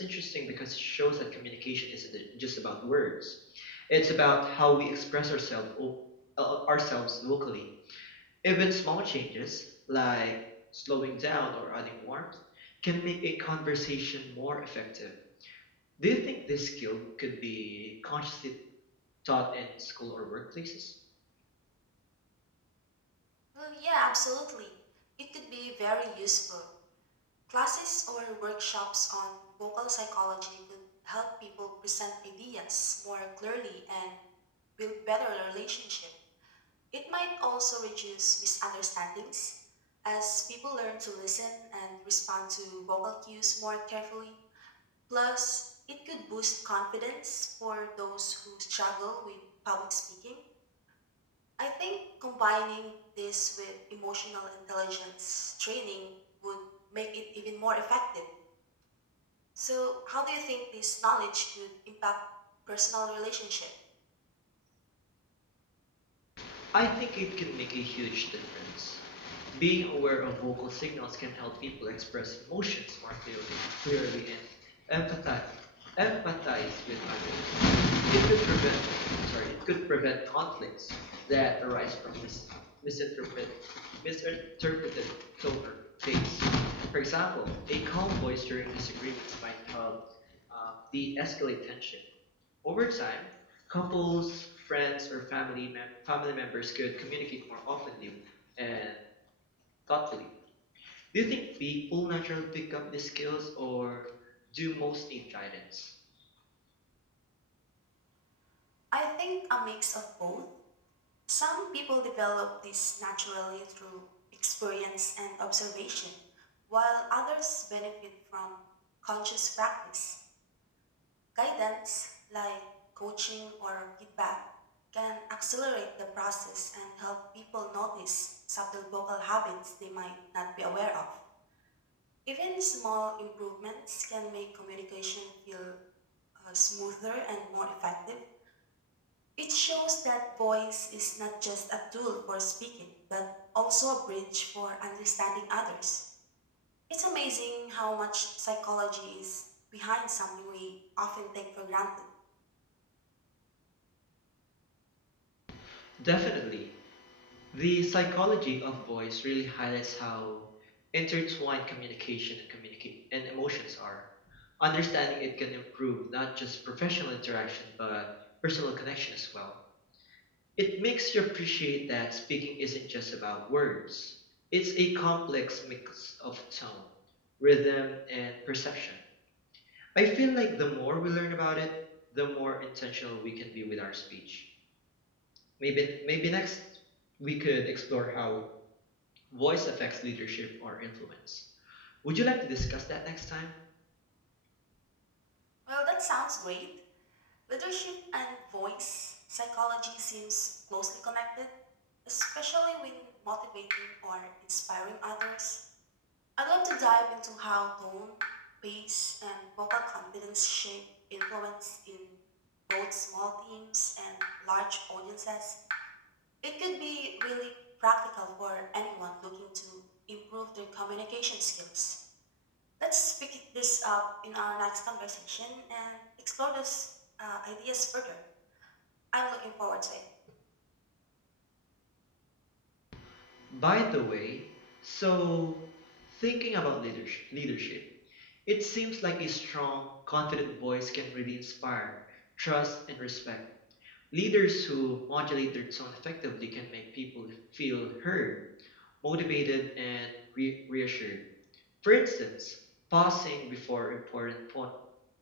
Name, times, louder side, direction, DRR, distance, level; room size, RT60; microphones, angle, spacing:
voice 1, 0.0-5.9 6.4-10.4 10.7-12.3 12.6-15.1 15.4-15.6 16.0-18.5 19.2-20.9 66.4-85.7 86.0-89.9 90.5-92.0 92.6-93.3 93.7-98.1 98.6-99.0 99.9-100.3 100.8-104.1 104.5-105.9 155.5-160.4 160.9-164.0 164.3-168.1 168.4-169.5 170.6-174.1 174.5-176.9 177.4-179.0 179.7-181.7 182.1-184.4 185.6-186.6 187.2-188.4 189.3-193.5 232.9-237.8 238.1-243.4 243.8-248.4 248.8-251.2 251.8-252.6 252.9-254.7, left 1 dB, 45° left, 1 dB, 1.8 m, -32 dB
voice 2, 23.5-24.7 25.3-26.7 27.5-30.8 31.0-34.2 34.8-36.0 36.9-39.5 40.0-44.7 45.1-45.6 46.1-49.4 49.6-50.4 51.6-56.1 56.4-56.6 56.9-58.2 59.6-62.1 62.7-63.7 108.9-110.4 111.3-114.0 114.4-116.1 116.7-117.9 118.3-118.6 119.0-120.1 121.4-122.6 123.0-123.8 124.2-124.4 124.9-125.9 126.1-131.0 132.3-135.7 136.4-138.2 139.4-143.2 143.5-146.0 146.9-149.4 149.7-151.9 195.7-196.7 197.5-201.5 202.1-205.6 206.4-208.2 208.6-210.8 211.1-212.1 212.7-215.5 216.4-217.5 217.8-219.8 220.1-221.9 222.8-226.0 226.4-226.9 227.2-228.2 228.6-228.7 229.1-230.0, right 3 dB, 75° right, 1 dB, 2.0 m, -34 dB
sound 1, 202.2-202.3 203.7-203.8 205.2-205.3 206.7-206.8 208.2-208.3 209.7-209.8 211.2-211.3 212.7-212.8 214.2-214.3 215.7-215.8 217.2-217.3, right 2 dB, 25° right, 1.6 m, -33 dB
20.0 x 10.5 x 2.8 m, 0.78 s
head